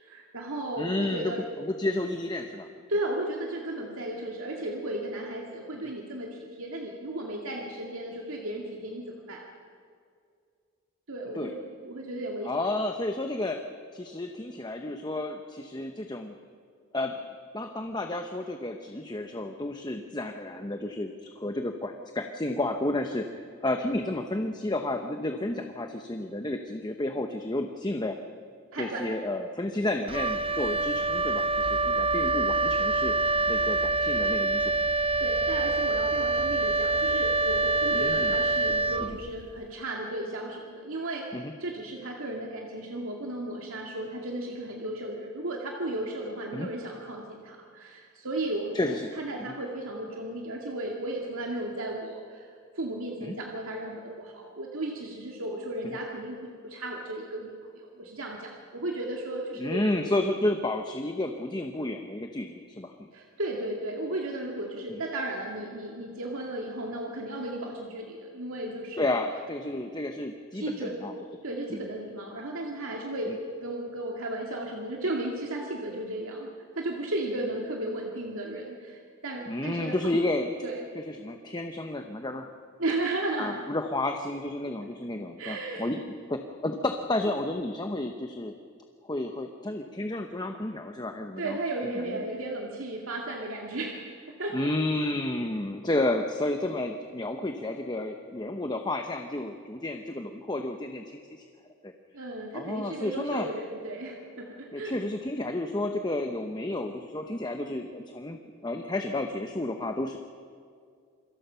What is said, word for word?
然后我会觉嗯，都不得不接受异地恋是吧？对啊，我会觉得这根本不在一个城市，而且如果一个男孩子会对你这么体贴，那你如果没在你身边的时候对别人体贴，你怎么办？对，我对。会我会觉得有点危险。哦，所以说这个其实听起来就是说，其实这种，呃，当当大家说这个直觉的时候，都是自然而然的，就是和这个感感性挂钩。但是，呃，听你这么分析的话，这这个分享的话，其实你的那个直觉背后其实有理性的这些判断。呃分析在里面作为支撑，对吧？其实听起来并不完全是那个感性的那个因素。对，但而且我要非常中立地讲，就是我我不觉得他嗯，是一个嗯哼。就是很差的对象什么的，因为嗯哼。这只是他个人的感情生活，不能抹杀说他真的是一个很优秀的人。如果他不优秀的话，没嗯哼。有人想要靠近他。所以我我确实是，看待嗯哼。他会非常地中立，而且我也我也从来没有在我父母面前嗯。讲过他任何的不好，我都一直只是说，我说人嗯。家肯定不不差我这一个女朋友，我是这样讲的。我会觉得说就是嗯，所以说就是保持一个不近不远的一个距离，是吧？嗯。对对对，我会觉得如果就是嗯。那当然了，你你你结婚了以后，那我肯定要跟你保持距离的，因为就是对啊，这个是这个是基本的礼貌，基准，就是，对，是基本嗯哼。的礼貌。然后但是他还是会嗯。跟我跟我开玩笑什么的，就证明其实他性格就这样，他就不是一个能特别稳定的人。但但嗯，是就是一个对。就是什么天生的什么叫做啊，不是花心，就是那种就是那种叫我一对，呃，但但是我觉得女生会就是会会她是天生的中央空调是吧？还是怎么对，着？他有一点听起来就是点有点冷气发散的感觉。嗯，这个所以这么描绘起来，这个人物的画像就逐渐这个轮廓就渐渐清晰起来了，对。嗯，他肯定哦，是一个优所以说呢秀的人，对。对，确实是听起来就是说这个有没有就是说听起来就是，呃，从，呃，一开始到结束的话都是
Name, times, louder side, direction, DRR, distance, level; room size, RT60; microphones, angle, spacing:
voice 1, 0.0-1.5 2.9-9.5 11.1-12.5 28.7-29.1 35.2-52.5 52.8-56.4 56.6-59.8 63.1-69.1 70.5-71.0 71.4-73.4 73.6-80.1 80.6-80.8 82.8-83.5 85.4-85.9 91.4-94.0 94.4-94.7 102.1-105.0, right 1 dB, 75° right, 0 dB, 2.3 m, -35 dB
voice 2, 0.8-2.7 11.4-11.5 12.4-13.6 13.9-16.3 16.9-17.2 17.5-28.2 28.8-33.1 33.5-34.7 37.9-38.4 39.0-39.2 41.3-41.5 46.5-46.7 48.7-49.1 49.4-49.5 53.2-53.3 55.8-56.0 59.6-63.1 64.9-65.0 69.0-71.1 71.7-71.8 73.3-73.4 79.5-80.5 81.1-82.5 83.4-86.0 86.3-88.5 89.0-91.6 91.9-92.2 94.5-101.5 101.8-101.9 102.5-103.5 104.7-110.2, left 2 dB, 20° left, 5 dB, 0.9 m, -31 dB
Wind instrument woodwind instrument, 30.1-39.6, right 3 dB, 25° right, 0.6 m, -26 dB
28.0 x 23.0 x 5.7 m, 2.2 s
head